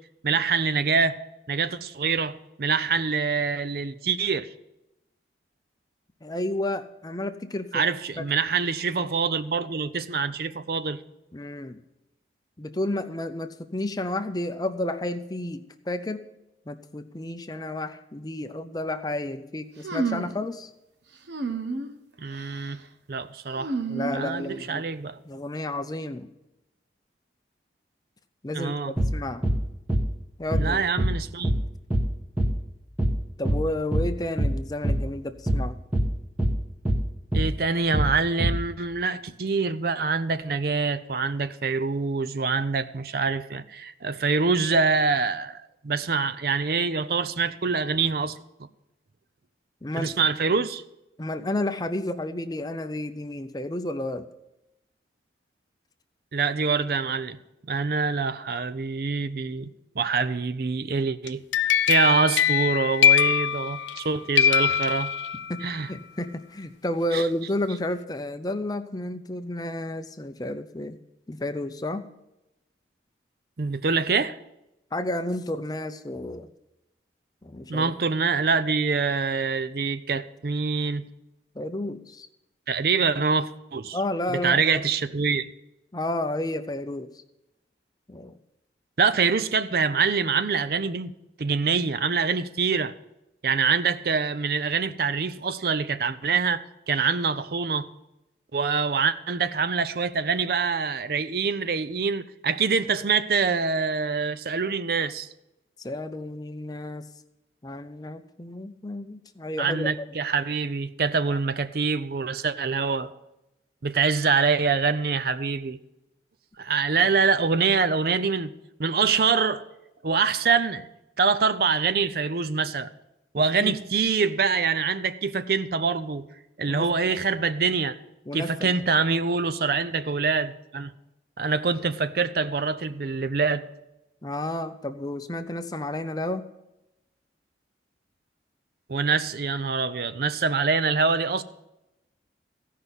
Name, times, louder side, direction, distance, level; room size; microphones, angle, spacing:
voice 1, 0.2-1.2 1.5-4.5 7.7-11.0 22.2-22.8 23.1-23.8 24.1-25.2 28.5-28.9 30.6-31.5 37.3-48.4 50.0-50.8 56.3-57.4 57.7-59.7 60.0-61.4 61.9-65.1 65.6-65.9 67.1-67.3 73.6-74.4 77.7-81.0 82.7-84.0 84.3-85.4 89.0-91.1 91.4-92.9 93.4-97.9 98.5-105.3 109.6-113.1 113.8-115.8 116.6-118.5 118.8-119.6 120.0-120.9 121.2-122.9 123.3-126.2 126.6-128.0 128.3-130.9 131.4-133.6 138.9-141.4, right 5 dB, 55° right, 0.5 m, -25 dB
voice 2, 6.2-7.9 8.2-8.3 11.3-11.8 12.6-16.2 16.7-20.7 23.9-24.9 25.2-26.3 28.4-29.4 30.4-30.8 33.4-35.8 49.8-50.1 51.2-54.3 65.5-71.0 71.3-72.0 74.9-76.5 77.4-77.9 81.6-82.3 83.9-84.9 85.9-87.1 88.1-88.3 105.8-107.0 107.6-109.9 117.0-117.1 123.3-123.7 126.7-127.1 128.3-128.7 134.2-136.5, left 1 dB, 20° left, 0.6 m, -31 dB
sound 1, 19.8-20.5 21.3-21.9 22.3-22.7 23.6-24.7, right 4 dB, 75° right, 1.1 m, -31 dB
sound 2, 29.0-29.2 29.4-29.6 29.9-30.1 30.5-30.7 31.0-31.2 31.4-31.6 31.9-32.1 32.4-32.6 33.0-33.2 33.5-33.7 33.9-34.1 34.4-34.6 34.8-35.0 35.5-35.7 35.9-36.1 36.4-36.6 36.9-37.1 37.3-37.5 37.9-38.1 38.4-38.6, right 1 dB, 10° right, 1.3 m, -23 dB
sound 3, 61.3-64.0 64.4-65.7, left 8 dB, 90° left, 0.5 m, -22 dB
15.5 x 5.6 x 8.0 m
head